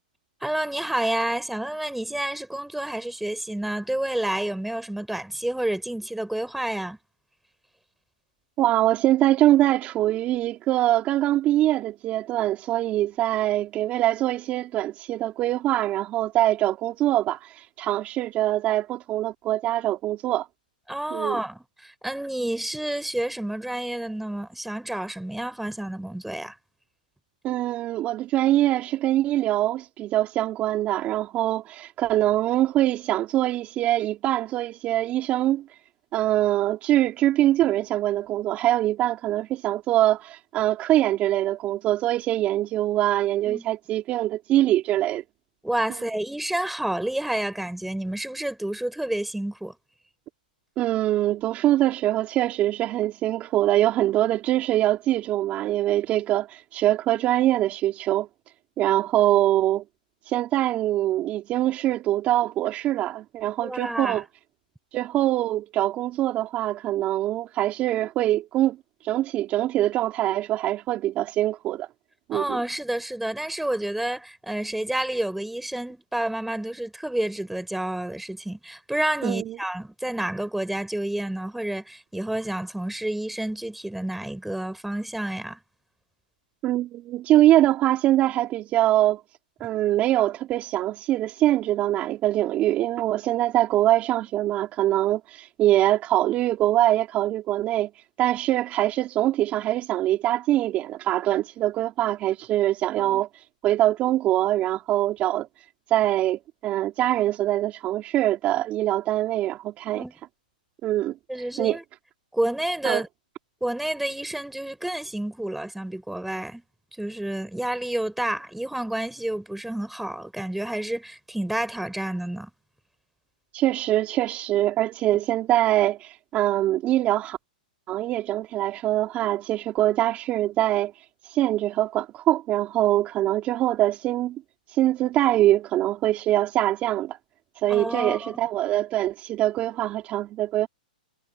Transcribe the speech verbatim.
Hello，你好呀，想问问你现在是工作还是学习呢？对未来有没有什么短期或者近期的规划呀？哇，我现在正在处于一个刚刚毕业的阶段，所以在给未来做一些短期的规划，然后再找工作吧，尝试着在不同的国家找工作。嗯。哦，嗯，你是学什么专业的呢？想找什么样方向的工作呀？嗯，我的专业是跟医疗比较相关的，然后可能会想做一些一半做一些医生，嗯、治治病救人相关的工作，还有一半可能是想做呃科研之类的工作，做一些研究啊，研究一下疾病的机理之类的。哇塞，医生好厉害呀，感觉你们是不是读书特别辛苦？嗯，读书的时候确实是很辛苦的，有很多的知识要记住嘛，因为这个学科专业的需求。然后现在你已经是读到博士了，然后之后哇，之后找工作的话，可能还是会工整体整体的状态来说，还是会比较辛苦的。嗯。哦，是的，是的，但是我觉得，呃，谁家里有个医生，爸爸妈妈都是特别值得骄傲的事情。不知道你嗯。想在哪个国家就业呢？或者以后想从事医生具体的哪一个方向呀？嗯，就业的话，现在还比较，嗯，没有特别详细的限制到哪一个领域，因为我现在在国外上学嘛，可能也考虑国外，也考虑国内，但是还是总体上还是想离家近一点的吧。短期的规划还是想要回到中国，然后找在嗯、呃家人所在的城市的医疗单位，然后看一看。嗯。确实是因为你国内的嗯。国内的医生就是更辛苦了，相比国外，就是压力又大，医患关系又不是很好，感觉还是挺大挑战的呢。确实确实，而且现在，嗯，医疗行行业整体来说的话，其实国家是在限制和管控，然后可能之后的薪薪资待遇可能会是要下降的，所以这也是哦，在我的短期的规划和长期的规划。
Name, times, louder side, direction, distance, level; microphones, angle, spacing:
voice 1, 0.4-7.0 20.9-26.5 43.5-43.7 45.6-49.7 63.6-64.2 72.3-85.6 103.0-103.2 109.9-110.2 111.3-111.8 112.3-113.1 113.6-116.6 117.0-122.5 137.7-138.4, right 1 dB, ahead, 5.6 m, -29 dB
voice 2, 8.6-20.5 21.1-21.4 27.4-35.6 36.1-45.2 50.8-58.3 58.8-59.8 60.3-64.2 64.9-68.8 69.0-71.9 72.3-72.6 79.2-79.6 86.6-89.2 89.6-97.9 98.2-103.3 103.6-105.5 105.9-110.0 110.8-111.2 111.6-111.8 112.8-113.0 123.5-127.4 127.9-130.9 131.2-134.4 134.7-137.2 137.6-140.7, right 14 dB, 30° right, 3.6 m, -23 dB
hypercardioid pair, 135°, 5 cm